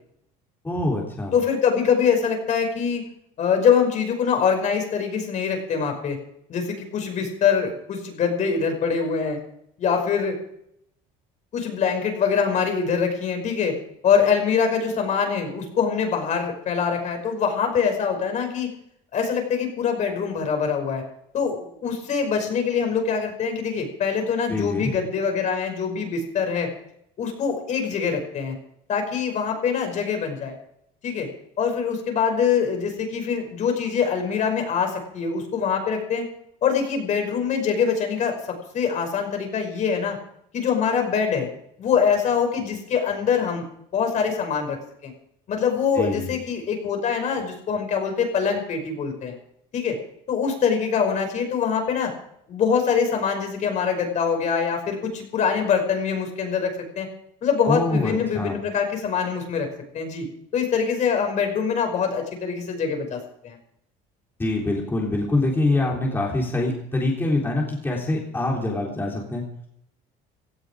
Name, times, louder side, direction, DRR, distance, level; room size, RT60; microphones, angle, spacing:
voice 1, 0.6-1.3 24.5-24.9 46.0-46.3 57.6-58.6 64.4-69.5, left 2 dB, 15° left, -2 dB, 3.6 m, -24 dB
voice 2, 1.3-3.0 3.4-6.2 6.5-9.4 9.8-10.4 11.5-13.8 14.0-18.7 19.1-21.0 21.3-26.7 27.2-28.6 28.9-30.5 31.0-31.3 31.6-36.3 36.6-40.2 40.5-41.5 41.8-43.6 43.9-44.8 45.0-45.1 45.5-49.3 49.7-50.0 50.3-52.1 52.5-57.1 57.4-59.7 59.9-60.3 60.5-63.6, left 6 dB, 45° left, 4 dB, 5.5 m, -24 dB
17.5 x 14.0 x 5.0 m, 0.72 s
cardioid pair, 125°, 17 cm